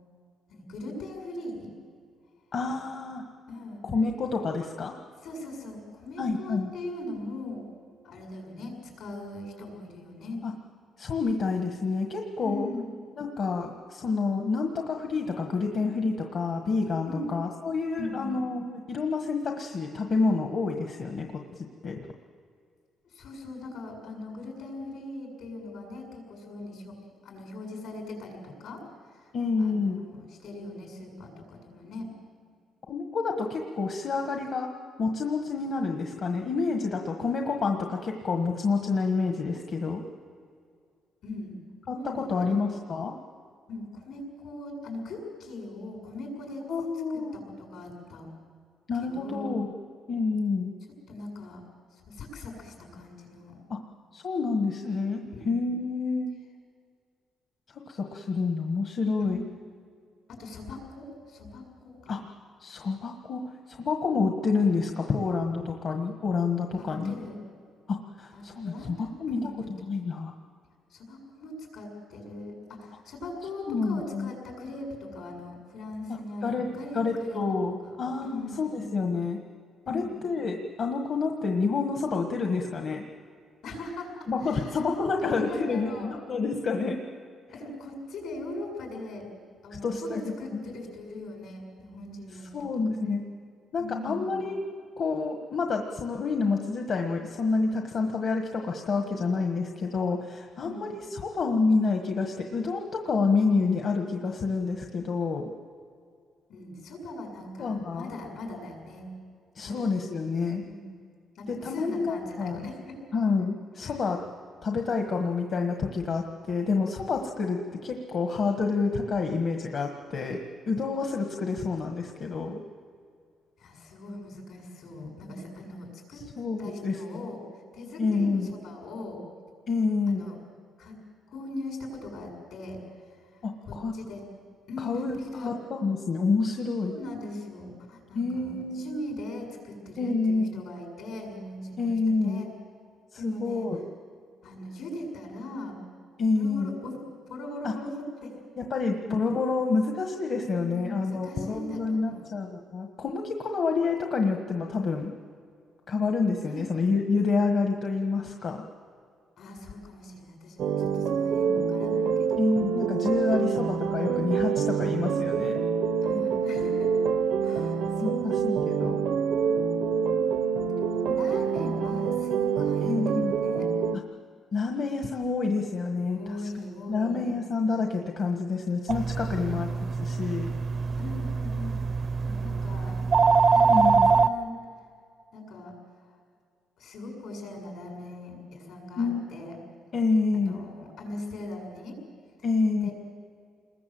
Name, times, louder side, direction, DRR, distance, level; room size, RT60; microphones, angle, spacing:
voice 1, 0.5-1.7 3.5-3.8 5.2-7.6 8.0-10.5 12.4-13.0 17.1-17.3 18.0-18.4 23.1-27.0 27.2-29.3 29.6-32.2 41.2-41.6 41.9-42.6 43.7-46.6 47.1-48.3 49.0-49.5 50.2-50.3 51.1-51.6 51.9-53.6 55.3-55.5 59.2-59.4 60.3-62.1 66.8-67.4 68.3-69.5 70.9-77.4 77.8-77.9 78.2-79.0 79.9-80.2 83.6-84.9 85.2-86.1 87.5-89.3 89.6-92.5 92.9-93.0 93.8-94.5 100.6-100.8 106.5-109.1 109.6-109.9 110.6-110.9 111.4-113.0 113.8-114.0 123.6-126.3 126.6-127.4 127.7-129.2 130.1-130.3 130.8-131.0 131.3-132.8 133.7-134.2 134.7-135.5 136.8-142.5 143.2-143.7 144.4-145.8 146.4-148.4 150.6-152.3 156.4-156.7 159.4-162.6 163.3-163.9 166.0-166.9 167.4-167.8 168.1-168.4 169.7-170.2 171.0-173.7 176.1-177.3 179.2-179.6 181.0-181.8 182.2-183.0 183.5-184.7 185.3-185.7 186.8-189.6 190.3-192.0 192.8-192.9, left 2 dB, 70° left, 0 dB, 6.9 m, -40 dB
voice 2, 2.5-3.3 3.8-5.0 6.2-6.7 10.4-10.5 11.0-12.7 13.2-21.3 21.5-22.1 29.3-30.0 32.9-34.7 35.0-40.0 41.9-43.1 46.7-47.4 48.9-49.8 50.1-50.7 53.7-53.8 54.1-56.3 57.7-59.4 62.1-62.2 62.6-67.1 67.9-69.5 69.9-70.3 73.7-74.3 76.1-79.4 79.9-83.0 84.3-87.0 89.7-90.6 92.5-93.2 93.7-94.6 95.0-105.5 107.6-108.1 109.5-110.6 111.5-112.7 113.1-114.2 114.6-122.6 126.1-127.4 128.0-128.5 129.7-130.3 133.4-133.9 134.8-136.9 138.1-138.9 140.0-140.5 141.8-142.4 143.1-143.8 146.2-146.8 147.6-147.8 148.6-155.1 155.9-158.6 162.4-165.6 168.0-169.0 172.8-173.3 173.9-174.0 174.5-176.5 176.9-179.7 180.0-180.5 183.7-184.1 189.0-189.3 189.9-190.6 192.4-192.9, left 4 dB, 45° left, 3 dB, 1.5 m, -28 dB
sound 1, 160.6-174.0, right 6 dB, 70° right, 0.8 m, -26 dB
sound 2, 178.9-184.3, right 5 dB, 35° right, 0.6 m, -24 dB
28.5 x 21.0 x 7.8 m, 2.2 s
cardioid pair, 160°, 0 cm